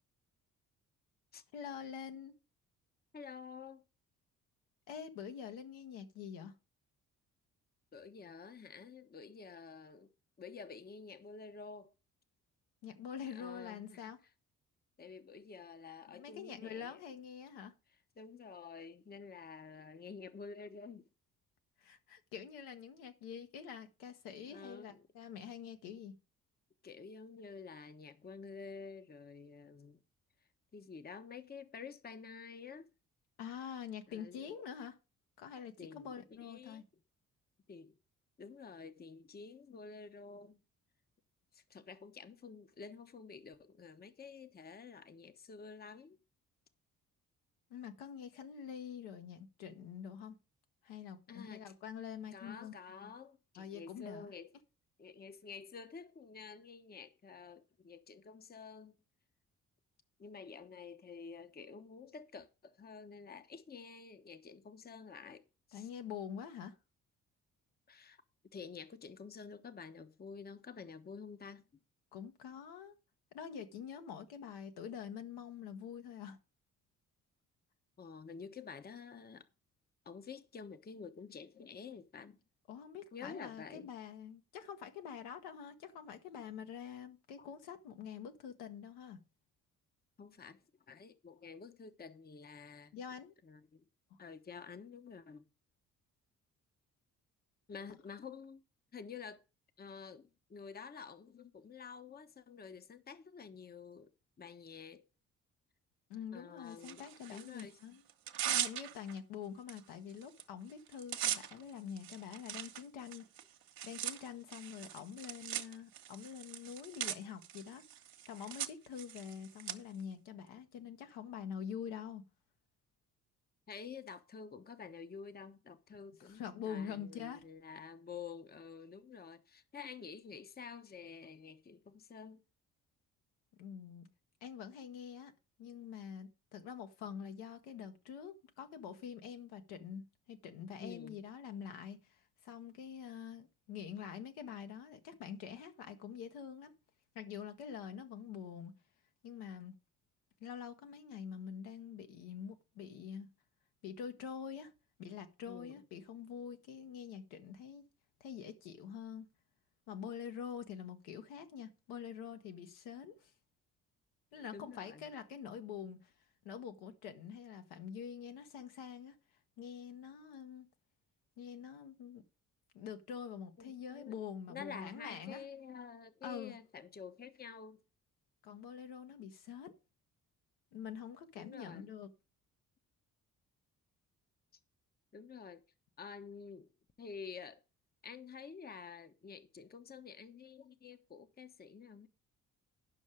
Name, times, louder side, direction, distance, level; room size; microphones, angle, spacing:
voice 1, 1.5-2.3 4.9-6.5 12.8-14.2 16.1-17.7 21.8-26.1 33.4-35.0 35.4-36.8 47.7-50.3 50.8-52.7 53.0-53.1 53.6-54.3 65.7-66.8 72.1-72.9 73.3-76.4 82.7-89.2 92.9-93.3 106.1-108.0 108.4-113.2 113.8-117.8 118.3-122.2 126.2-127.4 133.6-134.1 134.4-135.3 135.6-146.7 147.1-148.7 149.2-149.7 150.4-153.3 153.8-154.7 155.0-157.8 158.2-159.3 159.9-163.3 164.3-166.1 166.4-169.2 169.6-170.7 171.4-172.2 172.7-175.4 176.2-176.5 178.4-179.7 180.7-182.1, left 8 dB, 65° left, 1.2 m, -46 dB
voice 2, 3.1-3.8 7.9-10.1 10.4-11.9 13.3-14.1 15.0-17.0 18.2-21.0 24.5-25.1 26.8-30.0 30.7-32.9 34.1-34.5 35.8-36.1 36.4-36.8 37.7-38.0 38.4-40.6 41.5-46.2 51.3-51.6 52.3-54.6 55.0-58.9 60.2-65.9 67.9-68.2 68.5-71.7 78.0-79.5 80.0-82.4 83.1-83.9 87.4-87.5 90.2-92.9 93.4-93.8 94.2-95.5 97.7-98.6 98.9-99.4 99.8-104.1 104.4-105.1 106.3-107.0 107.3-107.8 123.7-132.4 140.8-141.2 155.5-155.8 164.5-165.1 173.6-174.1 174.5-177.8 181.4-181.9 185.1-185.6 186.0-186.7 187.0-187.6 188.0-192.1, left 5 dB, 20° left, 1.0 m, -50 dB
Tearing, 106.8-107.6 108.1-109.2 109.7-109.8 110.1-110.4 110.7-119.7, right 10 dB, 50° right, 1.2 m, -41 dB
10.5 x 6.3 x 4.9 m
figure-of-eight pair, 45°, 44 cm